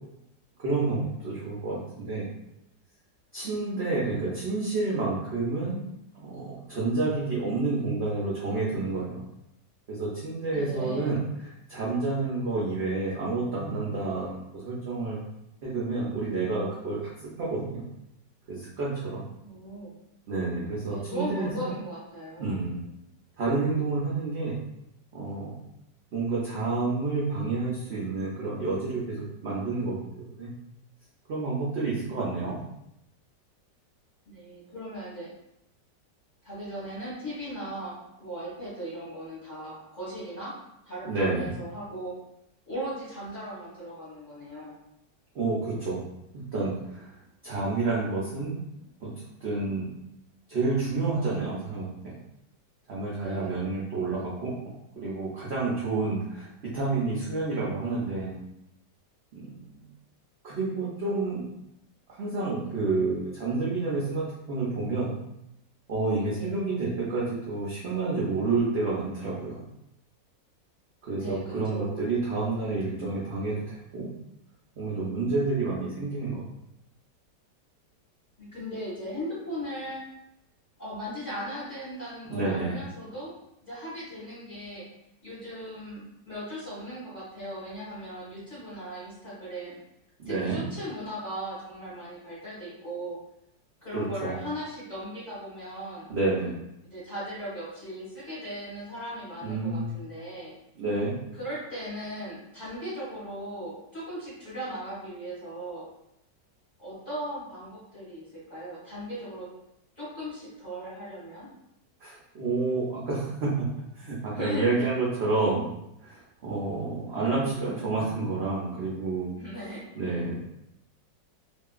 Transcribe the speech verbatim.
그런 방법도 좋을 것 같은데 침대 그러니까 침실만큼은 어 전자기기 없는 공간으로 정해 두는 거예요. 그래서 네. 침대에서는 잠자는 거 이외에 아무것도 안 한다고 설정을 해 두면 우리 뇌가 그걸 학습하거든요, 그 습관처럼. 네네. 그래서 네, 좋은 침대에서 방법인 것 같아요. 음 다른 행동을 하는 게 어 뭔가 잠을 방해할 수 있는 그런 여지를 계속 만드는 거기 때문에 그런 방법들이 있을 것 같네요. 네. 그러면 이제 자기 전에는 티비나 뭐 아이패드 이런 거는 다 거실이나 다른 네. 방에서 하고 오로지 잠자러만 들어가는 거네요. 어 그렇죠. 일단 잠이라는 것은 어쨌든 제일 중요하잖아요, 사람한테. 잠을 자야 네. 면역력도 올라가고 어 그리고 가장 좋은 비타민이 수면이라고 하는데 음 그리고 좀 항상 그 잠들기 전에 스마트폰을 보면 어 이게 새벽이 될 때까지도 시간 가는 줄 모를 때가 많더라고요. 그래서 네, 그런 그죠. 것들이 다음날의 일정에 방해도 되고 오히려 문제들이 많이 생기는 것 같아요. 근데 이제 핸드폰을 어 만지지 않아야 된다는 걸 네네. 알면서도 이제 하게 되는 게 요즘 뭐 어쩔 수 없는 것 같아요. 왜냐하면 유튜브나 인스타그램 이제 그 네. 쇼츠 문화가 정말 많이 발달돼 있고 그런 거를 그렇죠. 하나씩 넘기다 보면 네네. 이제 자제력이 없이 쓰게 되는 사람이 많은 것 음. 같은데 네. 그럴 때는 단계적으로 쪼금씩 줄여 나가기 위해서 어떤 방법들이 있을까요? 단계적으로 쪼끔씩 덜 하려면? 오 아까 아까 이야기한 것처럼 어 알람 시간 정하는 거랑 그리고 네. 네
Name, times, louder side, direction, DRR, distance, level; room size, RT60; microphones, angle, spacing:
voice 1, 0.6-2.3 3.3-5.8 6.1-9.2 9.9-15.2 15.6-17.8 18.5-19.2 20.3-21.7 22.4-22.8 23.4-24.6 25.1-25.6 26.1-30.0 30.4-30.5 31.3-32.6 41.0-41.5 45.3-46.0 46.3-47.1 47.4-48.6 49.0-49.9 50.5-52.1 52.9-54.5 55.0-58.3 59.3-59.7 60.4-61.4 62.2-65.1 65.9-69.6 71.0-74.1 74.8-76.4 82.3-82.7 90.2-90.6 93.9-94.3 96.1-96.5 99.4-99.9 100.8-101.2 112.0-113.6 114.0-115.8 116.0-119.3 120.0-120.4, right 3 dB, 70° right, -7 dB, 0.6 m, -29 dB
voice 2, 10.5-11.1 19.4-19.9 20.9-22.6 34.3-35.3 36.4-40.5 40.8-42.1 42.7-44.7 53.1-53.5 66.3-66.5 71.2-72.0 78.4-80.0 80.8-83.3 83.6-84.8 85.2-89.7 90.2-93.2 93.8-96.0 96.9-100.5 101.4-105.8 106.8-108.2 108.5-109.5 110.0-111.5 114.3-114.8 119.3-119.9, equal, 30° left, -10 dB, 1.0 m, -38 dB
2.8 x 2.4 x 2.3 m, 0.82 s
omnidirectional pair, 1.9 m